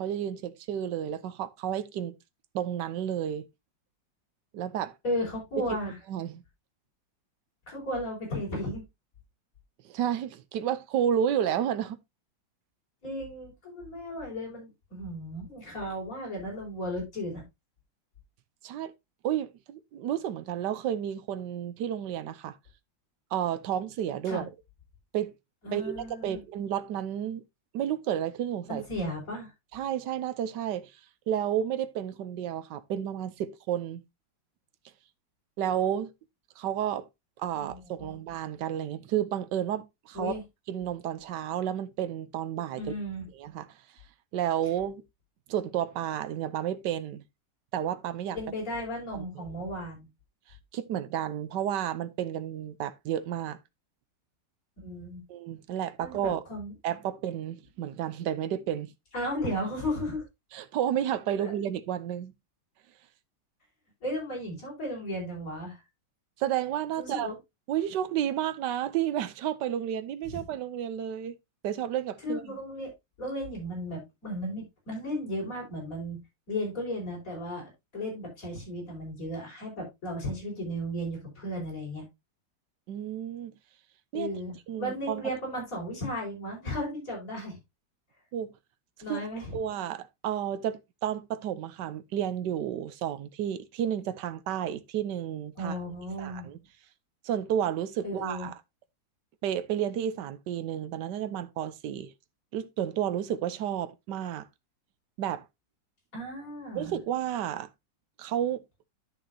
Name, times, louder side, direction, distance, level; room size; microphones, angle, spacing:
voice 1, 0.0-2.1 2.5-3.5 4.5-4.9 5.6-5.8 6.1-6.4 9.8-12.0 18.6-18.9 19.2-22.5 23.3-24.5 25.1-25.3 25.7-27.4 27.7-28.8 29.7-30.9 31.3-34.0 35.6-36.1 36.6-37.1 37.4-40.3 40.7-42.9 43.3-43.7 44.3-45.0 45.5-47.2 47.7-48.4 49.1-49.2 50.7-53.6 55.3-56.4 56.8-58.9 60.5-62.3 66.4-67.3 67.7-71.4 71.6-72.6 82.9-83.5 84.1-84.3 84.7-85.2 88.3-88.5 89.1-89.2 89.5-95.7 96.2-96.6 97.2-98.5 99.4-102.1 102.5-104.5 105.2-105.4 106.7-107.7 108.2-108.6, right 10 dB, 70° right, 1.3 m, -31 dB
voice 2, 5.0-6.0 7.7-8.8 13.0-17.4 24.3-24.4 25.6-26.4 28.7-29.5 37.5-38.2 40.1-40.4 42.8-43.3 48.3-50.1 54.8-55.2 56.0-56.7 59.1-60.2 64.0-65.8 67.0-67.4 70.3-70.4 72.2-72.9 73.2-76.2 76.5-82.0 84.1-87.6 89.0-89.6 95.6-96.5 98.0-98.5 106.1-107.0, equal, 45° left, 5.4 m, -35 dB
11.0 x 6.5 x 2.7 m
omnidirectional pair, 2.0 m